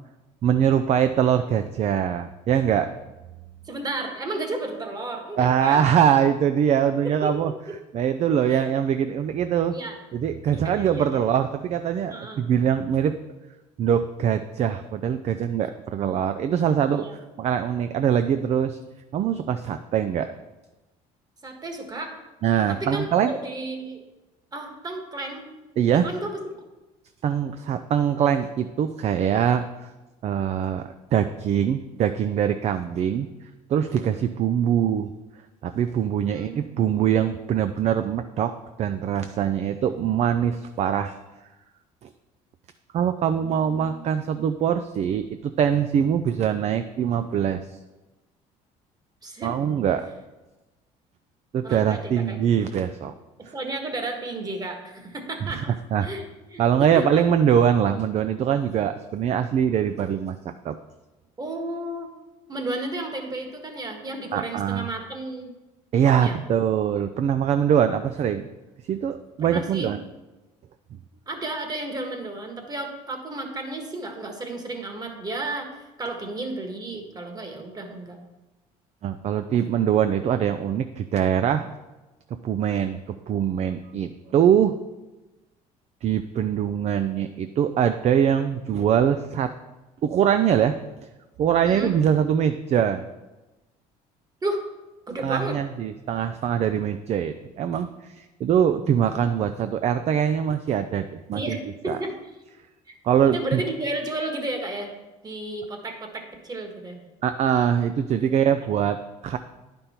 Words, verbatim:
menyerupai telur gajah, ya enggak? Sebentar, emang gajah bertelur? Ah, itu dia untungnya kamu. Nah itu loh yang yang bikin unik itu. Ya. Jadi gajah kan juga bertelur, tapi katanya uh. dibilang mirip ndok gajah, padahal gajah enggak bertelur. Itu salah satu makanan unik. Ada lagi terus, kamu suka sate enggak? Sate suka. Nah, tapi tengkleng? Kan di ah tengkleng. Iya. Teng tengkleng itu kayak uh, daging, daging dari kambing, terus dikasih bumbu. Tapi bumbunya ini bumbu yang benar-benar medok dan rasanya itu manis parah. Kalau kamu mau makan satu porsi, itu tensimu bisa naik lima belas. Mau enggak? Itu darah oh, tinggi besok. Soalnya aku darah tinggi, Kak. Kalau enggak ya paling mendoan lah. Mendoan itu kan juga sebenarnya asli dari Bali Mas Cakep. Oh, mendoan itu yang tempe itu kan ya, yang digoreng uh -uh. setengah mateng. Iya, ya. Betul. Pernah makan mendoan? Apa sering? Di situ banyak mendoan. Ada, ada yang jual mendoan, tapi aku, aku makannya sih nggak nggak sering-sering amat. Ya, kalau pingin beli, kalau enggak ya udah enggak. Nah, kalau di mendoan itu ada yang unik di daerah Kebumen. Kebumen itu di bendungannya itu ada yang jual sat ukurannya lah, ukurannya hmm. itu bisa satu meja. Uh, setengahnya sih, setengah setengah dari meja itu. Emang itu dimakan buat satu R T kayaknya masih ada deh, masih yeah. bisa. Kalau itu berarti dijual gitu ya Kak ya, di kotak-kotak kecil gitu. Ah, uh -uh, itu jadi kayak buat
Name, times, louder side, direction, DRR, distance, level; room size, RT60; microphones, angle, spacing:
voice 1, 0.4-2.9 5.4-7.5 7.9-9.8 10.1-13.2 13.8-18.8 19.1-20.3 22.4-23.3 25.8-26.1 27.2-29.9 30.2-33.3 33.7-35.1 35.6-41.2 42.0-42.1 42.9-47.8 49.4-50.1 51.5-53.1 53.5-53.6 55.5-55.6 55.9-56.1 56.6-60.8 64.3-64.9 65.9-68.5 68.8-70.0 79.0-81.7 82.4-83.0 83.3-84.8 86.0-89.5 90.0-90.8 91.4-93.0 95.2-101.6 101.9-102.0 103.0-103.6 107.2-109.0 109.2-109.4, right 8 dB, 45° right, 9 dB, 0.4 m, -23 dB
voice 2, 3.7-5.8 7.2-7.3 8.5-8.6 9.7-10.0 10.5-11.2 12.1-12.5 16.1-16.2 16.8-17.2 21.4-22.1 22.7-24.0 24.5-25.5 25.9-26.3 36.2-37.4 43.4-44.1 49.2-49.5 51.6-52.5 53.4-55.7 56.0-57.2 61.4-62.1 62.5-65.5 66.2-66.4 69.4-69.9 71.3-78.2 91.6-91.9 94.4-94.6 95.1-95.6 101.3-102.1 103.2-104.9 105.2-107.0, right 2 dB, 25° right, 4 dB, 1.5 m, -33 dB
9.8 x 5.3 x 4.4 m, 1.1 s
supercardioid pair, 90°, 16 cm